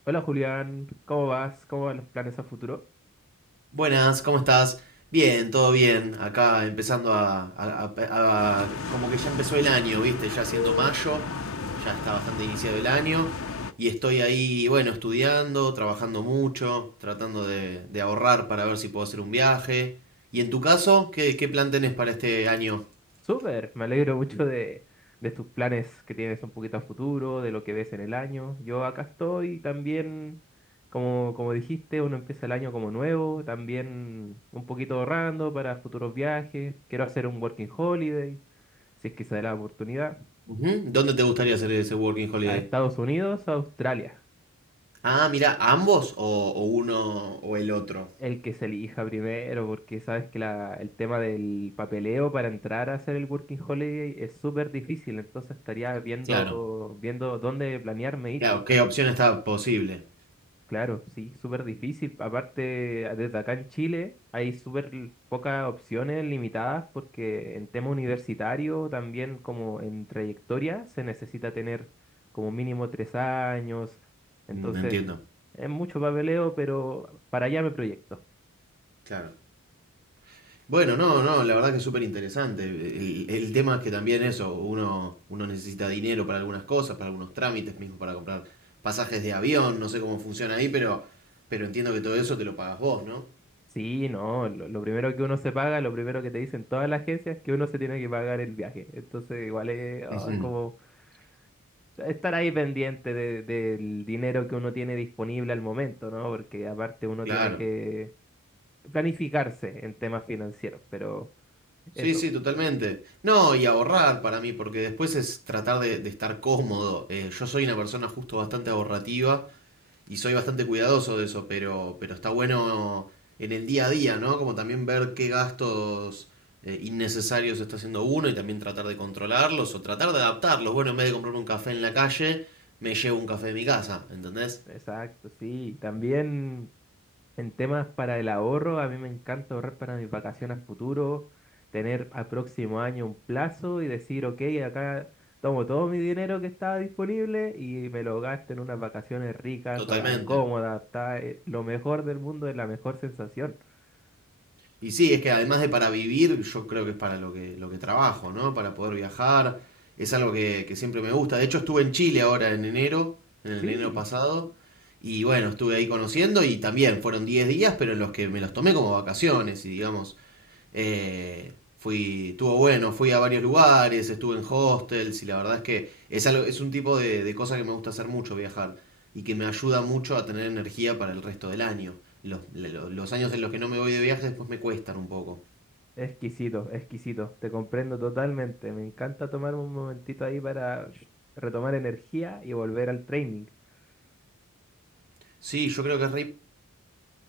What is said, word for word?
Hola Julián, ¿cómo vas? ¿Cómo van los planes a futuro? Buenas, ¿cómo estás? Bien, todo bien. Acá empezando a, a- a- a- como que ya empezó el año, ¿viste? Ya siendo mayo, ya está bastante iniciado el año. Y estoy ahí, bueno, estudiando, trabajando mucho, tratando de, de ahorrar para ver si puedo hacer un viaje. ¿Y en tu caso, qué, qué plan tenés para este año? Súper, me alegro mucho de, de tus planes que tienes un poquito a futuro, de lo que ves en el año. Yo acá estoy también, como, como dijiste, uno empieza el año como nuevo, también un poquito ahorrando para futuros viajes. Quiero hacer un working holiday, si es que se da la oportunidad, Ujú. ¿Dónde te gustaría hacer ese working a holiday? Estados Unidos, a Australia, Ah, mira, ¿ambos o, o uno o el otro? el que se elija primero, porque sabes que la, el tema del papeleo para entrar a hacer el Working Holiday es súper difícil, entonces estaría Claro, viendo, viendo dónde planearme ir. claro, ¿qué opción está posible? Claro, sí, súper difícil. Aparte, desde acá en Chile hay súper pocas opciones limitadas porque en tema universitario, también como en trayectoria, se necesita tener como mínimo tres años. Mm, Entonces, entiendo, es mucho papeleo, pero para allá me proyecto. claro. Bueno, no, no, la verdad que es súper interesante. El, el tema es que también eso, uno, uno necesita dinero para algunas cosas, para algunos trámites, mismo para comprar pasajes de avión, no sé cómo funciona ahí, pero, pero entiendo que todo eso te lo pagas vos, ¿no? Sí, no, lo, lo primero que uno se paga, lo primero que te dicen todas las agencias es que uno se tiene que pagar el viaje. Entonces, igual es, oh, es Ujú. como estar ahí pendiente de- del dinero que uno tiene disponible al momento, ¿no? Porque aparte uno tiene Claro. que planificarse en temas financieros, pero Sí, eso, sí, totalmente. No, y ahorrar para mí, porque después es tratar de, de estar cómodo. Eh, yo soy una persona justo bastante ahorrativa y soy bastante cuidadoso de eso, pero, pero está bueno en el día a día, ¿no? Como también ver qué gastos eh, innecesarios está haciendo uno y también tratar de controlarlos o tratar de adaptarlos. Bueno, en vez de comprarme un café en la calle, me llevo un café de mi casa, ¿entendés? exacto, sí. También en temas para el ahorro, a mí me encanta ahorrar para mis vacaciones a futuro, tener al próximo año un plazo y decir, ok, acá tomo todo mi dinero que estaba disponible y me lo gasto en unas vacaciones ricas, bacán, Totalmente. cómodas, está eh, lo mejor del mundo, es la mejor sensación. Y sí, es que además de para vivir, yo creo que es para lo que, lo que trabajo, ¿no? Para poder viajar. Es algo que, que siempre me gusta. De hecho, estuve en Chile ahora en enero, en el enero Sí, pasado. Y bueno, estuve ahí conociendo y también fueron diez días, pero en los que me los tomé como vacaciones. Y digamos, eh, fui, estuvo bueno, fui a varios lugares, estuve en hostels y la verdad es que es, algo, es un tipo de, de cosa que me gusta hacer mucho, viajar. Y que me ayuda mucho a tener energía para el resto del año. Los, lo- los años en los que no me voy de viaje después me cuestan un poco. exquisito, exquisito, te comprendo totalmente. Me encanta tomar un momentito ahí para retomar energía y volver al training. Sí, yo creo que es re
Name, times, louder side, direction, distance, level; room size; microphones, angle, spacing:
voice 1, 0.1-2.8 23.2-24.8 25.2-30.4 30.9-38.4 39.3-40.1 42.4-44.2 48.2-58.4 60.7-66.8 67.2-71.8 72.3-73.9 74.5-74.9 75.5-78.0 93.8-100.7 102.0-108.1 108.8-111.3 112.0-112.1 134.7-135.1 135.4-136.7 137.4-141.2 141.7-145.1 145.4-153.5 163.6-164.0 186.0-191.0 191.4-193.5, equal, ahead, 0.7 m, -30 dB
voice 2, 3.7-4.8 5.1-11.3 11.8-13.3 13.8-19.9 20.3-22.8 40.5-42.6 45.0-48.1 56.3-56.5 58.4-60.0 74.5-75.2 79.1-79.3 80.7-88.4 88.8-91.1 91.5-93.2 100.1-100.5 107.2-107.6 112.0-113.0 113.2-119.4 120.1-123.0 123.4-126.2 126.6-132.4 132.8-134.6 149.8-150.4 154.8-159.6 160.0-163.1 163.4-164.5 165.0-170.1 170.7-171.5 171.8-178.7 179.1-181.9 182.2-185.4 195.4-196.2, right 2 dB, 45° right, 1.7 m, -25 dB
sound 1, 8.4-13.7, left 4 dB, 65° left, 0.8 m, -32 dB
14.5 x 6.4 x 4.2 m
head